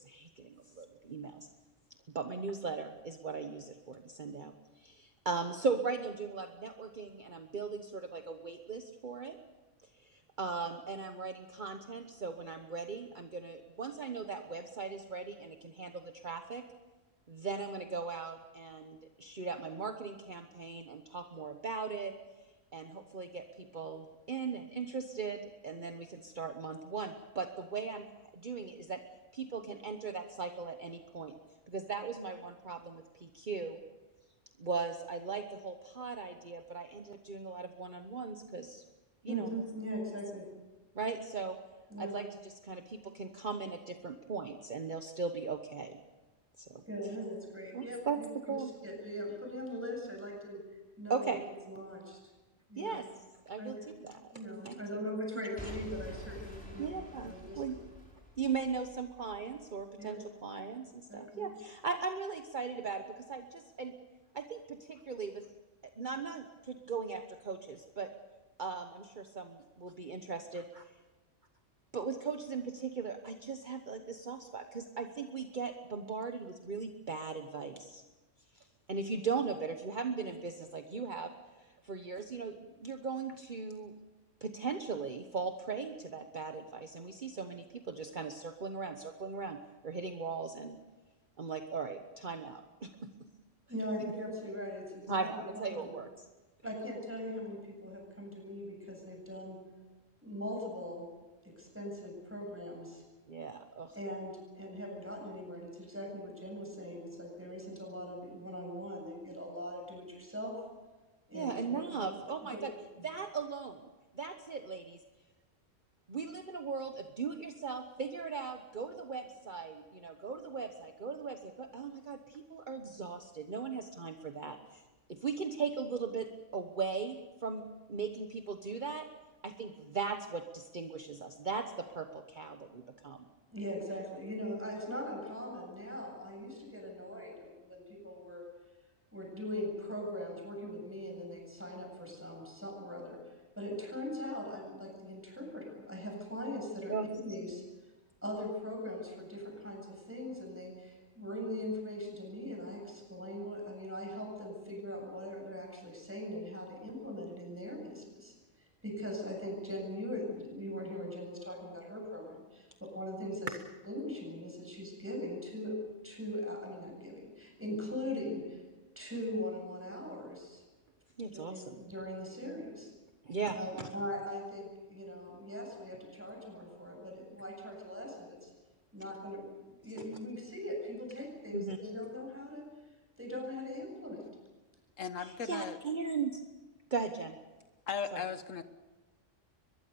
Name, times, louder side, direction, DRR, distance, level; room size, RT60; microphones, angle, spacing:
voice 1, 0.0-1.5 2.1-9.4 9.8-16.6 17.3-22.1 22.7-28.1 28.3-29.0 29.3-31.3 31.7-33.8 34.6-38.8 39.2-39.5 40.9-41.6 42.0-46.0 46.6-46.8 47.7-48.2 48.5-48.7 51.1-51.4 52.8-53.1 53.5-54.3 54.6-54.8 56.8-57.8 58.4-63.9 64.3-65.4 66.0-68.1 68.6-70.9 71.9-78.0 78.5-81.3 81.6-83.9 84.4-89.6 89.8-90.8 91.4-92.9 95.1-96.1 103.3-103.9 111.3-112.7 113.0-113.9 114.1-115.0 116.1-124.8 125.1-127.6 127.9-129.1 129.4-133.3 146.9-147.1 171.2-171.8 173.2-173.9 181.5-181.8 185.2-186.4 186.9-187.3 188.1-188.2, right 5 dB, 40° right, 6 dB, 1.2 m, -38 dB
voice 2, 39.3-40.4 41.9-42.2 46.9-48.6 48.8-50.6 51.0-51.4 51.7-52.2 52.7-53.0 53.6-53.7 54.3-56.9 57.2-57.7 60.0-60.2 61.1-61.5 93.7-95.9 96.6-99.6 100.2-101.1 101.4-103.0 103.9-110.6 111.3-112.1 112.4-112.6 133.5-138.4 139.1-143.2 143.5-146.9 147.2-147.6 148.2-158.3 158.8-162.7 162.9-163.5 163.9-168.6 169.0-170.6 171.2-172.9 173.5-178.5 178.9-182.7 183.2-184.2, left 1 dB, 10° right, 0 dB, 7.7 m, -41 dB
Boom / Shatter / Crushing, 55.6-59.6 60.1-60.2, equal, 5° left, 5.4 m, -48 dB
voice 3, 185.0-185.8 187.9-188.6, left 7 dB, 85° left, 10 dB, 1.5 m, -37 dB
23.0 x 21.5 x 7.0 m, 1.2 s
omnidirectional pair, 1.3 m